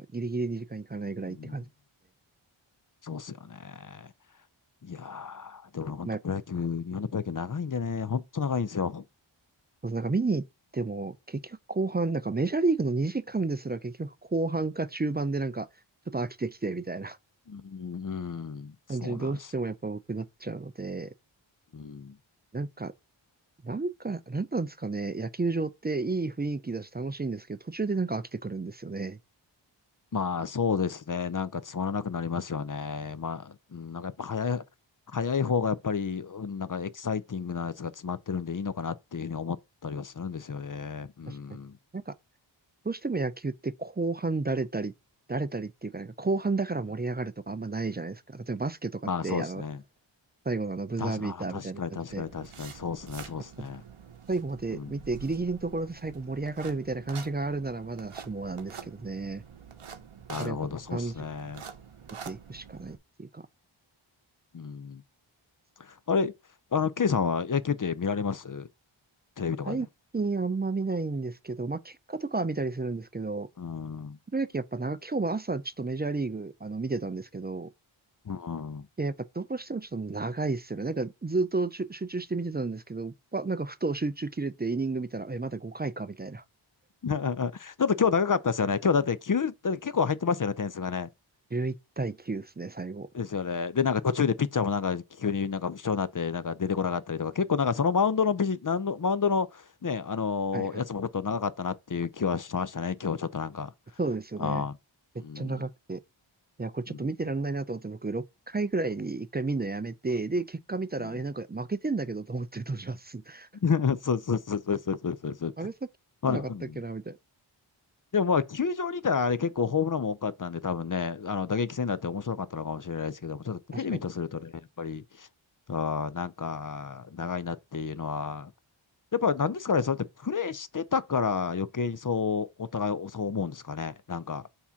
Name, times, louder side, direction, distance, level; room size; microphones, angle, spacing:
voice 1, 0.1-1.6 6.0-6.2 9.8-10.5 10.7-15.7 16.1-17.2 18.9-21.1 22.5-22.9 23.6-29.2 41.3-41.4 41.9-42.1 42.8-44.9 45.3-49.6 50.5-52.2 54.3-59.4 60.4-60.6 60.9-61.1 62.3-63.4 69.6-69.9 70.1-73.5 74.3-77.7 79.0-86.4 91.5-93.1 100.5-100.8 104.0-104.7 105.4-106.0 106.6-113.5 115.6-115.7 116.3-116.5 116.8-117.2 123.7-124.0, right 3 dB, 20° right, 0.3 m, -32 dB
voice 2, 1.3-1.6 3.0-4.1 4.8-9.0 17.5-18.7 19.0-19.3 21.7-22.2 30.1-34.6 35.1-39.6 39.8-41.8 49.1-49.8 51.0-53.8 54.7-54.9 60.3-61.6 64.5-65.0 65.8-66.3 66.7-68.7 69.4-69.8 73.6-74.2 78.3-78.9 87.0-91.1 93.1-103.7 104.4-104.8 105.2-105.6 106.9-107.0 111.0-111.2 113.6-115.5 116.2-116.8 118.1-125.3 125.7-128.5 129.1-134.5, left 6 dB, 40° left, 0.5 m, -30 dB
sound 1, 52.1-63.0, right 7 dB, 85° right, 0.8 m, -47 dB
7.0 x 2.8 x 5.6 m
wide cardioid pair, 40°, 50 cm